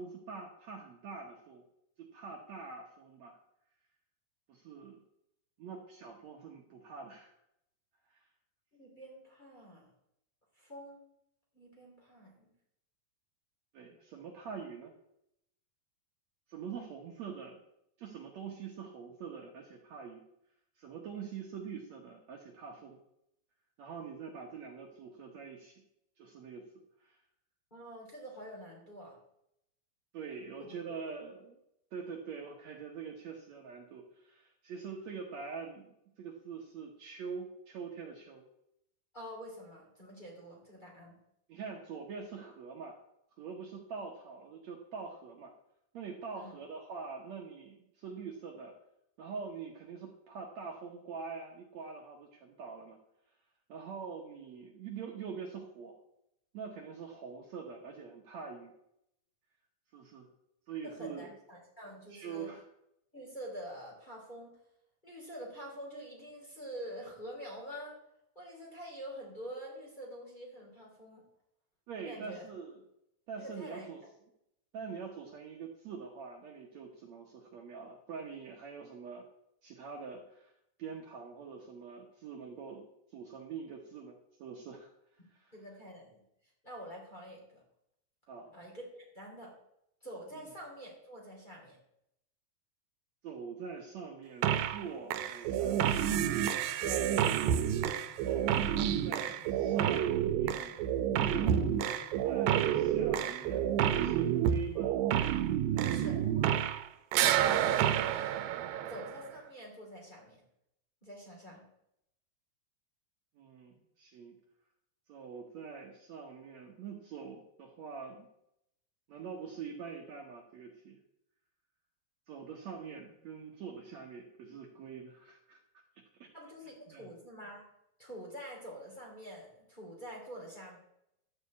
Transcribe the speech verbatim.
都是大怕很大的风，就怕大风吧，不是，那小风是不怕的。一边怕风，一边怕雨。对，什么怕雨呢？什么是红色的？就什么东西是红色的，而且怕雨？什么东西是绿色的，而且怕风？然后你再把这两个组合在一起，就是那个字。哦，这个好有难度啊！对，我觉得，对对对，我感觉这个确实有难度。其实这个答案，这个字是秋，秋天的秋。哦，为什么？怎么解读这个答案？你看左边是禾嘛，禾不是稻草，就稻禾嘛。那你稻禾嗯，的话，那你是绿色的，然后你肯定是怕大风刮呀，一刮的话不是全倒了嘛。然后你右右边是火，那肯定是红色的，而且很怕雨，是不是？所以是很难想象，就秋，是绿色的怕风，绿色的怕风就一定是禾苗吗？问题是它也有很多绿色的东西很怕风，我对，但感觉是但这个是你要组，太难想。但是你要组成一个字的话，那你就只能是禾苗了，不然你还有什么其他的边旁或者什么字能够组成另一个字呢？是不是？这个太难了。那我来考你一个啊，好，一个简单的，走在嗯，上面，坐在下面。走在上面，坐在下面，走在上面，坐在下面，是龟吗？不是，走在上面，坐在下面。你再想想，嗯，行，走在上面，那走的话，难道不是一半一半吗？这个题，走的上面跟坐的下面不是龟吗？那不就是一个土嗯，字吗？土在走的上面，土在坐的下面。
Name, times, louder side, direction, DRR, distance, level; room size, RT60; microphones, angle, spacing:
voice 1, 0.0-1.6 2.0-3.4 4.5-5.0 5.6-7.3 8.1-8.2 13.7-14.9 16.5-17.6 18.0-20.2 20.8-23.0 23.8-25.8 26.2-26.6 27.0-27.2 30.1-31.6 31.9-38.5 41.5-43.0 43.4-45.5 45.9-48.7 49.2-53.0 53.7-55.9 56.5-58.7 59.9-60.3 60.7-61.3 62.1-62.6 71.9-72.8 73.3-74.0 74.7-79.2 79.6-80.5 80.8-82.8 83.1-84.9 85.3-85.5 88.3-88.5 90.3-90.5 93.2-95.9 98.2-98.6 99.0-100.8 101.2-101.7 102.2-105.0 105.7-106.5 108.7-109.0 113.4-114.3 115.1-118.3 119.1-121.0 122.3-125.6 126.2-126.3 126.9-127.1, right 6 dB, 60° right, 0 dB, 2.2 m, -44 dB
voice 2, 8.7-9.9 10.5-11.0 11.5-12.5 27.7-29.2 30.6-30.7 39.1-41.2 46.3-46.5 60.8-62.5 63.1-64.6 65.0-68.0 68.3-71.2 72.0-72.5 73.4-73.9 85.5-86.2 86.6-87.6 88.5-89.5 90.0-91.8 96.8-97.2 105.8-106.2 108.9-110.4 111.0-111.6 126.3-127.7 128.0-130.8, equal, 15° left, -4 dB, 3.0 m, -46 dB
sound 1, 94.4-94.8 95.1-106.9 107.1-109.3, right 10 dB, 85° right, 2.5 m, -29 dB
sound 2, 96.3-106.3, left 1 dB, 60° left, 6.0 m, -60 dB
12.5 x 5.3 x 8.4 m, 0.79 s
omnidirectional pair, 4.0 m